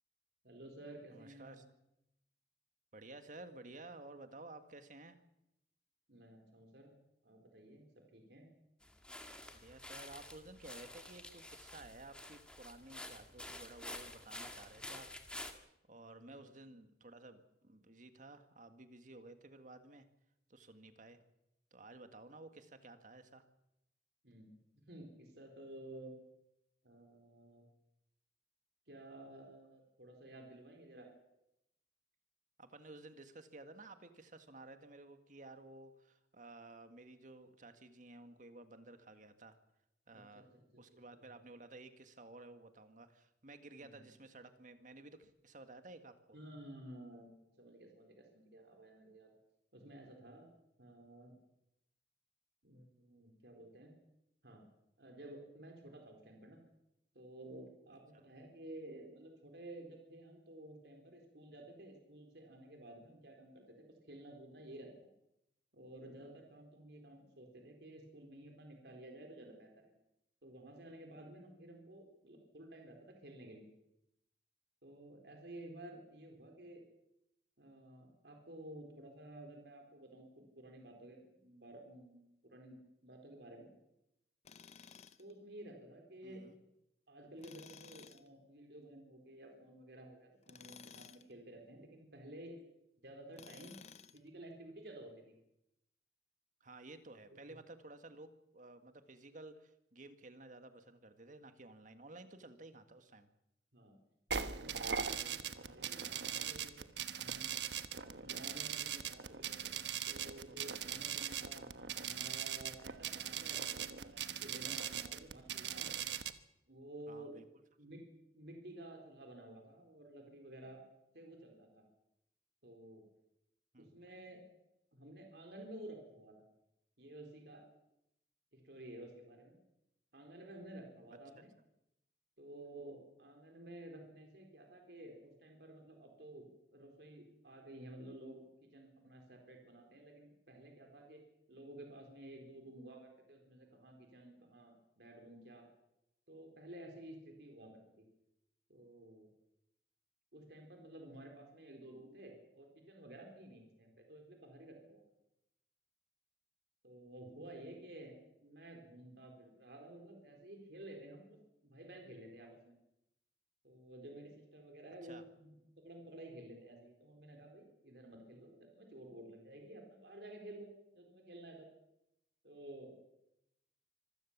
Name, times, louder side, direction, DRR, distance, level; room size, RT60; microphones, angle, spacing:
voice 1, 0.4-1.6 6.1-6.9 7.2-8.5 16.3-16.8 24.2-26.1 26.8-27.7 28.9-31.1 40.1-40.8 41.1-41.2 43.8-44.1 46.3-49.3 49.7-50.5 50.8-51.3 52.6-53.9 54.4-54.6 55.0-56.6 57.1-64.9 65.7-69.9 70.4-73.7 74.8-76.8 77.6-83.7 85.2-86.4 87.1-92.6 93.0-93.8 94.1-95.4 97.3-97.6 103.7-104.0 104.4-106.9 107.2-107.7 108.1-111.6 112.0-115.9 116.7-117.4 117.8-120.8 121.1-121.8 122.6-123.1 123.8-124.4 124.9-126.3 127.0-127.6 128.5-129.6 130.1-131.5 132.4-138.4 138.7-141.2 141.5-145.6 146.3-148.1 148.7-149.3 150.3-155.0 156.8-162.7 163.6-170.7 170.9-171.7 172.4-172.9, right 1 dB, 65° right, 2 dB, 4.1 m, -53 dB
voice 2, 1.1-1.6 2.9-5.2 9.5-15.1 15.9-20.0 20.5-21.2 21.7-23.4 32.6-39.6 40.1-40.5 40.8-46.1 86.2-86.6 96.6-103.3 117.1-117.5 123.7-123.9 165.0-165.2, right 2 dB, 45° right, 9 dB, 1.8 m, -54 dB
sound 1, 8.8-15.5, left 1 dB, 5° left, 1.9 m, -50 dB
Tools, 84.4-85.3 87.4-88.3 90.4-91.3 93.3-94.3, left 6 dB, 40° left, 0.8 m, -56 dB
sound 2, 104.3-116.3, right 8 dB, 85° right, 1.2 m, -40 dB
25.5 x 15.5 x 7.3 m, 0.84 s
head